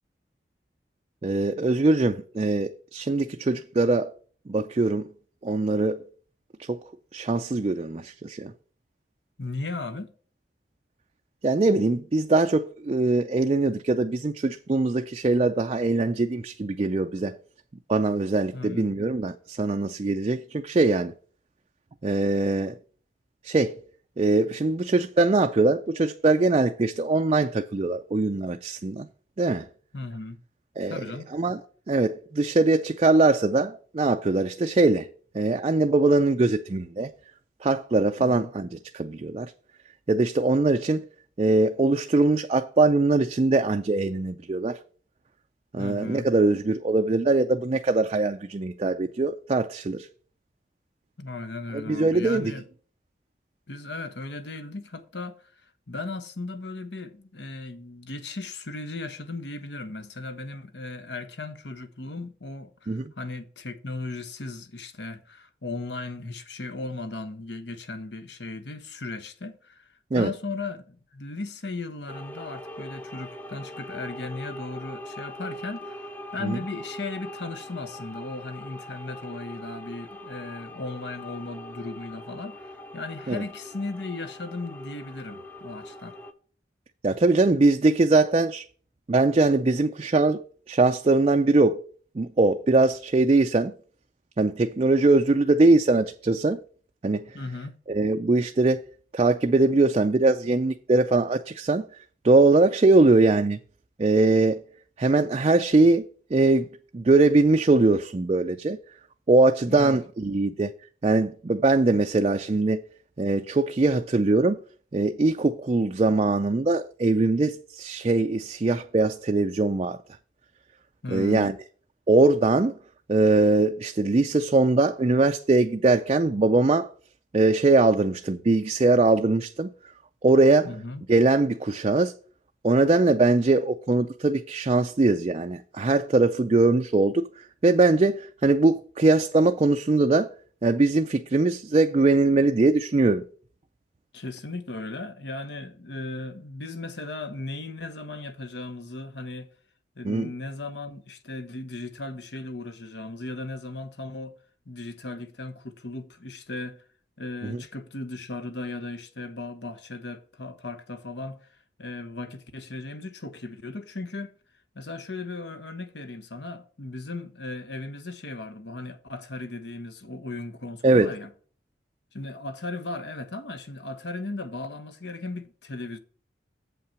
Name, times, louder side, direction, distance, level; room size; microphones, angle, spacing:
voice 1, 1.2-4.1 4.5-5.0 5.4-6.0 6.7-6.8 7.1-8.5 11.4-17.4 17.9-21.1 22.0-22.7 23.4-23.8 24.2-29.1 29.4-29.7 30.8-31.0 31.3-31.6 31.9-35.1 35.3-37.1 37.6-38.7 38.9-39.5 40.1-41.0 41.4-44.8 45.7-50.1 51.7-52.5 62.9-63.1 70.1-70.3 76.4-76.6 83.3-83.4 87.0-88.6 89.1-90.4 90.7-91.8 92.2-93.7 94.4-96.6 97.0-97.3 97.9-98.8 99.1-101.9 102.2-103.6 104.0-104.6 105.0-106.0 106.3-106.7 106.9-108.8 109.3-110.7 111.0-112.8 113.2-114.6 114.9-120.0 121.1-121.5 122.1-122.8 123.1-126.9 127.3-129.7 130.2-130.7 131.1-132.1 132.6-137.2 137.6-140.3 140.6-143.2 150.0-150.3 157.4-157.6 170.8-171.1, right 3 dB, 35° right, 0.4 m, -21 dB
voice 2, 9.4-10.1 18.5-19.0 29.9-30.4 30.8-31.3 38.2-38.5 45.8-46.3 51.2-52.6 53.7-55.4 55.9-86.1 97.3-97.7 109.7-110.0 111.9-112.0 121.0-121.5 130.6-131.0 144.1-149.5 150.0-154.4 154.7-156.8 157.2-161.4 161.8-164.3 164.7-171.3 172.1-176.0, left 2 dB, 75° left, 1.1 m, -36 dB
sound 1, 72.1-86.3, equal, 10° left, 0.7 m, -42 dB
7.6 x 5.7 x 5.8 m
head